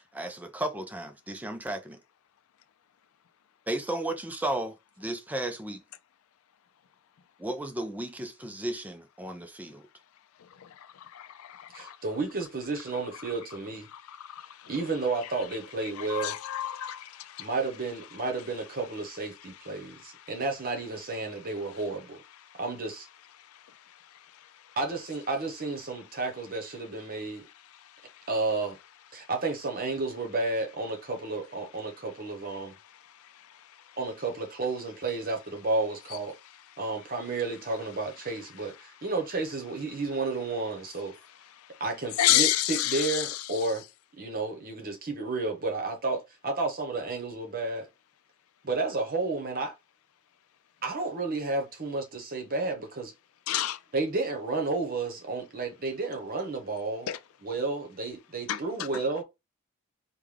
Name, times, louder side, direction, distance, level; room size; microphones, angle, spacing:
voice 1, 0.1-2.0 3.7-5.8 7.4-9.9, right 1 dB, 10° right, 0.4 m, -34 dB
voice 2, 10.4-12.0 13.2-13.3 13.9-14.7 15.2-15.3 15.9-17.5 19.4-20.3 22.4-22.6 23.4-24.8 27.6-28.3 33.0-34.0 36.1-36.2 38.8-38.9 41.5-41.8 42.2-43.7 53.5-53.8 57.1-57.2 58.5-58.6, left 13 dB, 80° left, 0.4 m, -32 dB
voice 3, 11.7-13.9 14.7-16.4 17.4-22.2 22.6-23.1 24.8-27.5 28.3-28.8 29.1-32.7 34.0-36.3 36.8-41.1 41.8-43.8 44.2-47.9 48.6-49.7 50.8-53.1 53.9-57.1 57.4-59.2, right 3 dB, 40° right, 0.9 m, -32 dB
3.6 x 2.2 x 3.2 m
head